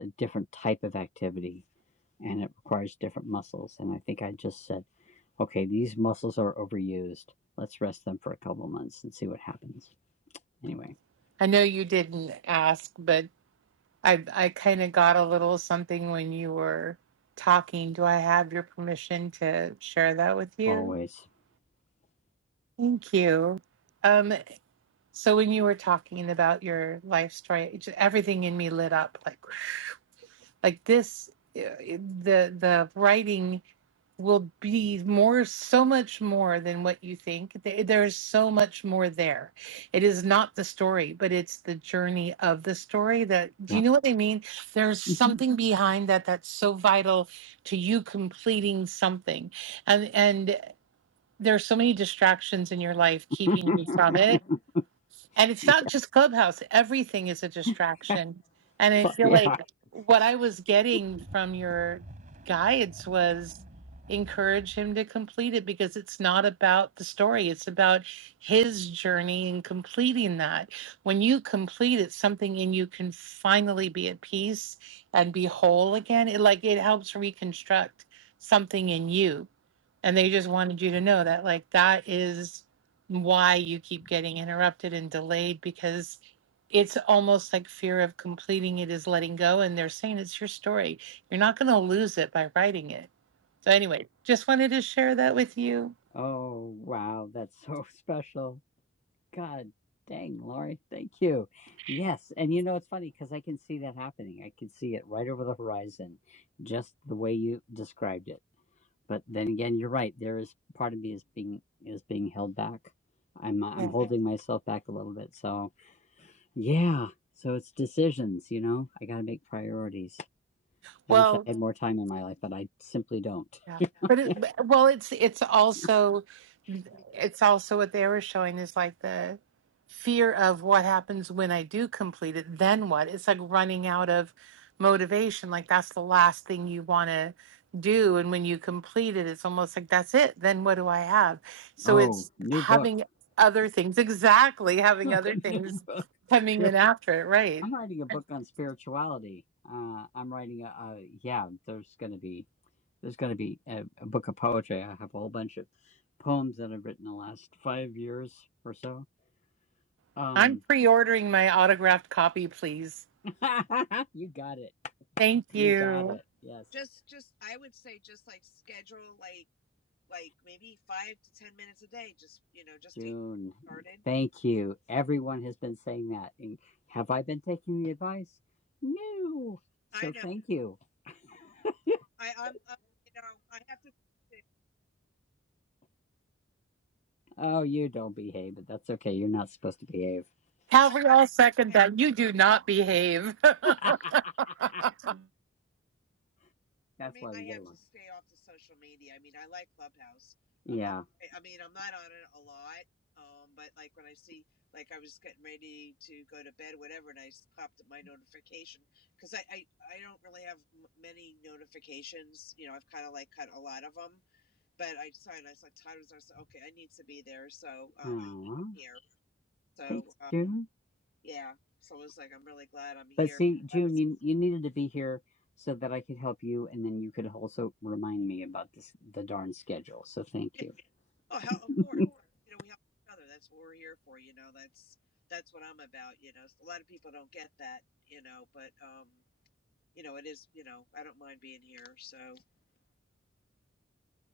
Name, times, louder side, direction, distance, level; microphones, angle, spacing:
voice 1, 0.0-1.6 2.2-7.2 7.6-9.9 10.6-10.9 20.7-21.3 43.7-43.8 45.1-45.4 53.5-54.8 55.6-55.7 57.6-57.8 58.1-58.2 59.0-59.6 96.1-98.6 99.3-99.7 100.1-108.4 109.1-112.8 113.4-120.3 121.1-124.3 126.7-126.8 127.1-127.2 141.8-142.9 145.0-146.0 146.6-146.7 147.6-152.4 153.0-159.0 160.2-160.6 163.2-164.7 165.5-166.6 172.9-173.5 174.1-178.2 178.8-179.6 180.0-180.8 181.1-182.0 187.4-190.2 193.8-194.3 194.7-194.8 197.0-197.7 200.7-201.0 218.0-218.8 219.9-220.0 220.3-220.7 223.2-225.2 225.6-230.5 231.9-232.1, left 2 dB, 35° left, 0.9 m, -33 dB
voice 2, 11.4-13.3 14.0-17.0 17.4-20.9 22.8-23.6 24.0-24.6 25.2-30.0 30.6-31.1 31.5-33.6 34.2-50.7 51.4-54.4 55.4-58.2 58.8-59.5 60.1-62.0 62.5-63.5 64.1-77.9 78.5-79.5 80.0-82.5 83.1-86.1 86.7-93.1 93.7-95.9 101.9-102.0 113.8-113.9 121.1-121.4 123.7-123.8 124.1-126.2 126.7-126.8 127.1-129.4 130.0-134.3 134.8-137.3 137.7-142.1 142.5-143.0 143.4-145.8 146.3-147.6 160.4-162.9 165.2-166.2 190.7-194.2 194.6-194.9, right 8 dB, 75° right, 0.3 m, -25 dB
sound 1, 60.7-65.0, equal, 40° right, 8.0 m, -49 dB
voice 3, 166.7-169.4 170.1-173.1 173.7-174.0 179.9-180.3 182.2-182.6 183.2-183.8 184.3-184.4 190.8-190.9 191.7-191.8 197.0-200.3 200.7-200.9 201.2-202.8 203.2-204.4 204.7-214.4 214.8-218.2 218.7-219.0 219.8-220.5 221.2-223.4 223.7-223.9 230.5-230.6 231.3-232.0 232.5-232.8 233.1-234.9 235.3-237.8 238.1-239.2 239.9-242.4, left 5 dB, 55° left, 2.3 m, -47 dB
head